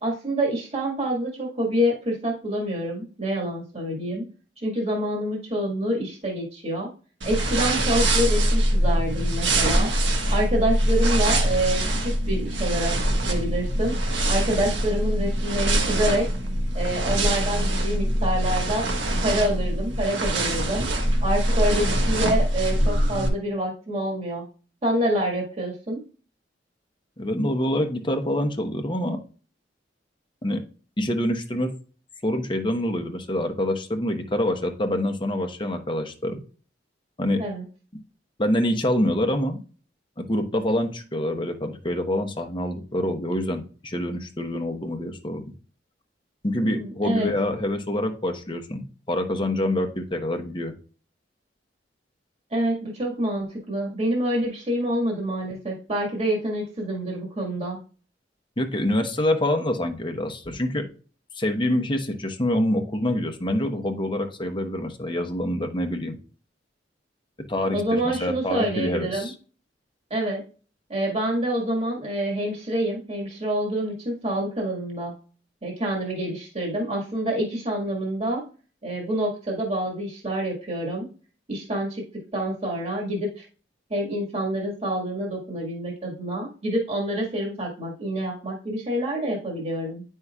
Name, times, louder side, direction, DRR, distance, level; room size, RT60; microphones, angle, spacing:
voice 1, 0.0-4.2 4.6-6.9 7.2-9.9 10.3-13.9 14.3-16.3 16.7-18.9 19.2-20.9 21.2-24.4 24.8-26.0 37.4-37.6 46.6-47.3 52.5-57.8 67.7-69.3 70.1-70.4 70.9-75.1 75.6-78.4 78.8-81.1 81.5-82.0 82.3-83.4 83.9-90.0, right 1 dB, 35° right, -1 dB, 1.8 m, -27 dB
sound 1, 7.2-23.3, right 1 dB, 85° right, 1.4 m, -23 dB
voice 2, 27.2-29.2 30.4-30.6 31.0-31.7 32.2-36.4 37.2-37.4 38.4-39.6 40.2-45.4 46.4-50.7 58.6-60.9 61.3-66.2 67.5-69.3, left 1 dB, 25° left, 5 dB, 1.0 m, -26 dB
9.5 x 5.5 x 2.4 m, 0.37 s
head